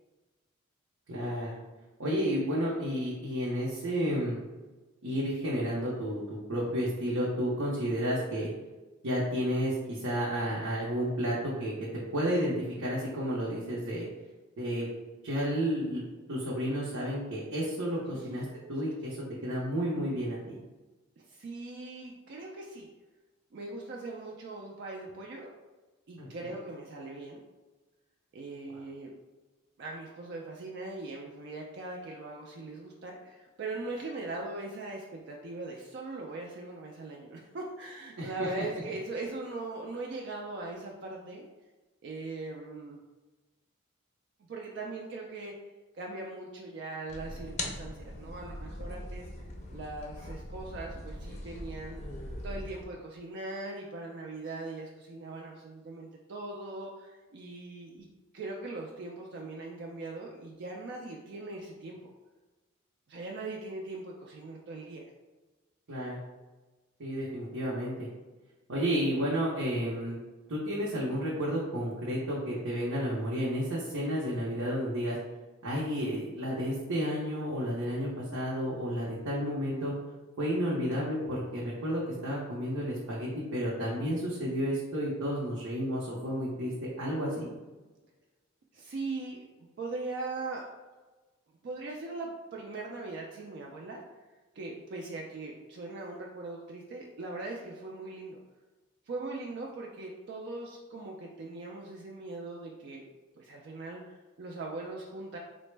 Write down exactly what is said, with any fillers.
Claro. Oye, y bueno, y y en ese, mm, ir generando tu tu propio estilo, ¿tú consideras que ya tienes quizá a algún plato que que te pueda identificar, así como lo dices de de ya l tus sobrinos saben que eso lo cocinaste tú y que eso te queda muy, muy bien a ti? Sí, creo que sí. Me gusta hacer mucho un pay de pollo y Okey. creo que me sale bien. Guau. Eh, a mi esposo le fascina y a mi familia cada que lo hago sí les gusta, pero no he generado esa expectativa de solo lo voy a hacer una vez al año, ¿no? La verdad es que eso eso no no he llegado a esa parte, em porque también creo que cambia mucho ya las circunstancias, ¿no? A lo mejor antes las esposas, pues sí tenían todo el tiempo de cocinar y para Navidad ellas cocinaban absolutamente todo, y y creo que los tiempos también han cambiado y ya nadie tiene ese tiempo. O sea, ya nadie tiene tiempo de cocinar todo el día. Claro. Sí, definitivamente. Oye, y bueno, em, ¿tú tienes algún recuerdo concreto que te venga a la memoria en esas cenas de Navidad donde digas: "Ay, eh, la de este año, o la del año pasado, o la de tal momento fue inolvidable porque recuerdo que estaba comiendo el espagueti, pero también sucedió esto y todos nos reímos, o fue muy triste", algo así? Sí, podría podría ser la primer Navidad sin mi abuela, que pese a que suena a un recuerdo triste, la verdad es que fue muy lindo. Fue muy lindo porque todos como que teníamos ese miedo de que, pues, al final los abuelos juntan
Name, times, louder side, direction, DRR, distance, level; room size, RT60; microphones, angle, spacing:
voice 1, 1.1-1.6 2.0-4.4 5.0-8.5 9.0-14.1 14.6-14.9 15.2-16.0 16.3-19.2 19.4-20.6 26.2-26.6 38.2-38.6 65.9-66.2 67.0-68.1 68.7-70.2 70.5-75.2 75.6-79.9 80.4-87.5, equal, 90° right, -6 dB, 0.8 m, -31 dB
voice 2, 21.2-22.9 23.5-25.5 26.1-27.4 28.3-29.1 29.8-41.5 42.0-43.0 44.5-45.5 45.9-52.0 52.4-58.1 58.3-62.1 63.1-65.1 88.7-89.4 89.8-90.7 91.6-94.0 94.5-98.4 99.1-103.0 103.4-105.4, right 2 dB, 55° right, -1 dB, 0.3 m, -40 dB
sound 1, 47.1-52.8, left 1 dB, 35° left, 0.4 m, -41 dB
4.0 x 2.1 x 3.2 m, 1.2 s
head